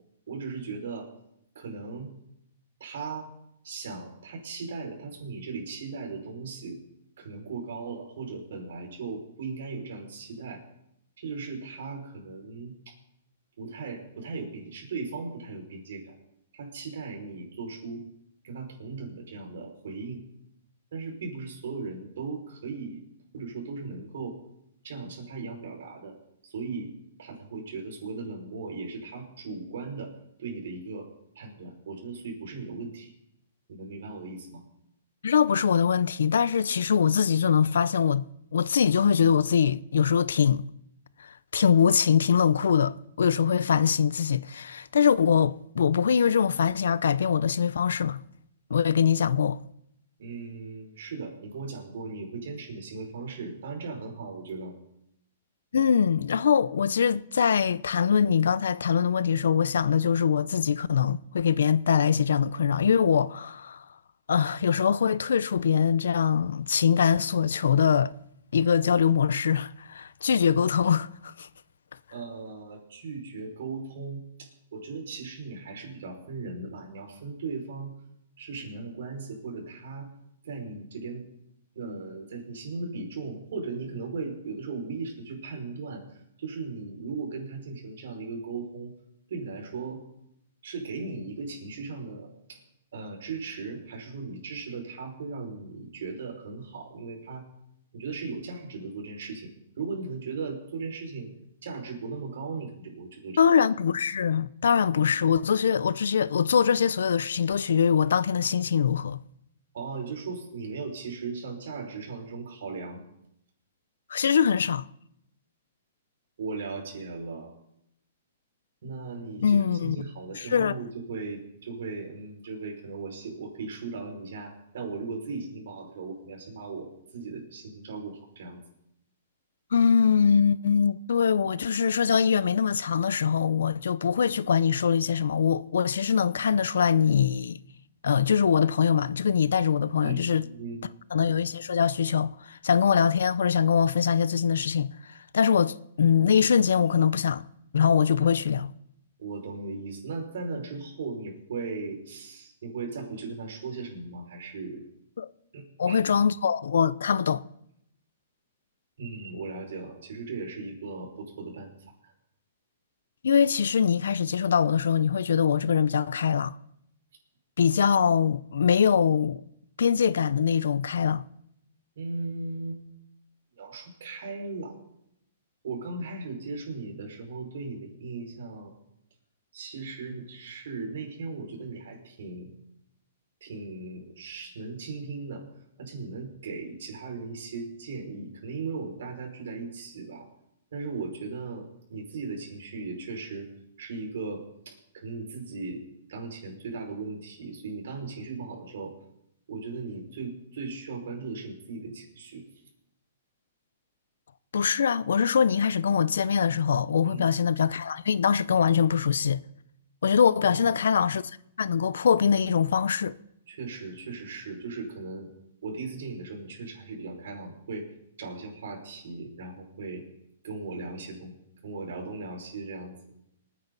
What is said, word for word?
我只是觉得可能他想他期待的，他从你这里期待的东西可能过高了，或者本来就不应该有这样的期待，这就是他可能不太不太有边，是对方不太有边界感，他期待你做出跟他同等的这样的回应，但是并不是所有人都可以，或者说都是能够这样像他一样表达的，所以他才会觉得所谓的冷漠也是他主观的对你的一个判断。我觉得，所以不是你的问题，你能明白我的意思吗？知道不是我的问题，但是其实我自己就能发现我，我自己就会觉得我自己有时候挺挺无情、挺冷酷的。我有时候会反省自己，但是我我不会因为这种反省而改变我的行为方式嘛。我也跟你讲过，嗯，是的，你跟我讲过你会坚持你的行为方式，当然这样很好，我觉得。嗯，然后我其实，在谈论你刚才谈论的问题的时候，我想的就是我自己可能会给别人带来一些这样的困扰，因为我，呃，有时候会退出别人这样情感所求的一个交流模式，拒绝沟通。呃，拒绝沟通，我觉得其实你还是比较分人的吧，你要分对方是什么样的关系，或者他在你这边，呃，在你心中的比重，或者你可能会有的时候无意识的去判断，就是你如果跟他进行这样的一个沟通，对你来说是给你一个情绪上的呃支持，还是说你支持了他会让你觉得很好，因为他你觉得是有价值的做这件事情。如果你可能觉得做这件事情价值不那么高，你可能就不会去做这个。当然不是，当然不是，我做些我这些我做这些所有的事情都取决于我当天的心情如何。哦，也就是说你没有其实像价值上的这种考量。其实很少。我了解了。那你这个心情嗯，好的时是候就会就会嗯就会可能我希我可以疏导你一下，但我如果自己心情不好的时候，我可能要先把我自己的心情照顾好，这样子。嗯，对，我就是社交意愿没那么强的时候，我就不会去管你说了一些什么。我我其实能看得出来你，呃，就是我的朋友嘛，这个你带着我的朋友，就是嗯他嗯。可能有一些社交需求，想跟我聊天，或者想跟我分享一些最近的事情，但是我嗯那一瞬间我可能不想，然后我就不会去聊。我懂你的意思。那在那之后，你会你会再回去跟他说些什么吗？还是我会装作我看不懂。嗯，我了解了。其实这也是一个不错的办法。因为其实你一开始接触到我的时候，你会觉得我这个人比较开朗，比较没有边界感的那种开朗。嗯，你要说开朗，我刚开始接触你的时候，对你的印象其实是那天我觉得你还挺挺是能倾听的，而且你能给其他人一些建议。可能因为我们大家聚在一起吧，但是我觉得你自己的情绪也确实是一个可能你自己当前最大的问题，所以你当你情绪不好的时候，我觉得你最最需要关注的是你自己的情绪。不是啊，我是说你一开始跟我见面的时候，我会表现的比较开朗，因为你当时跟我完全不熟悉。我觉得我表现的开朗是最快能够破冰的一种方式。确实，确实是，就是可能我第一次见你的时候，你确实还是比较开朗的，会找一些话题，然后会跟我聊一些东，跟我聊东聊西这样子。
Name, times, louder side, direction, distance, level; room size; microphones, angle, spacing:
voice 1, 0.3-1.1 1.6-2.1 2.8-3.3 3.6-6.8 7.2-10.6 11.2-12.9 13.6-16.2 16.5-18.0 18.4-20.2 20.9-23.0 23.3-24.4 24.8-26.1 26.4-26.9 27.2-30.1 30.4-31.1 31.4-33.1 33.7-34.6 50.2-54.7 72.1-77.9 78.4-80.1 80.4-81.2 81.8-88.9 89.3-90.0 90.6-92.6 92.9-97.5 97.9-99.5 99.8-101.3 101.6-103.4 109.7-113.0 116.4-117.5 118.8-128.6 140.0-140.8 149.2-154.8 155.5-156.0 159.0-161.7 162.0-162.1 172.0-172.8 173.6-174.8 175.6-178.7 179.5-182.6 183.4-185.4 185.8-190.3 190.7-193.5 193.8-195.8 196.1-198.9 199.5-202.4 207.0-207.3 210.5-210.8 213.5-215.3 215.6-217.9 218.2-220.0 220.4-221.3 221.6-223.0, right 4 dB, 70° right, 5.5 m, -37 dB
voice 2, 35.2-38.3 38.5-40.6 41.5-48.2 48.7-49.6 55.7-63.8 64.3-68.1 68.5-71.5 103.4-109.2 114.1-114.8 119.4-120.0 120.4-120.8 129.7-137.6 138.0-140.5 141.1-144.9 145.3-147.4 147.7-148.7 155.2-155.3 155.8-157.4 163.2-166.5 167.6-169.4 169.8-171.2 204.5-209.4 210.0-211.2 211.6-213.1, left 7 dB, 90° left, 0.6 m, -23 dB
26.5 x 9.7 x 4.0 m
hypercardioid pair, 165°, 0 cm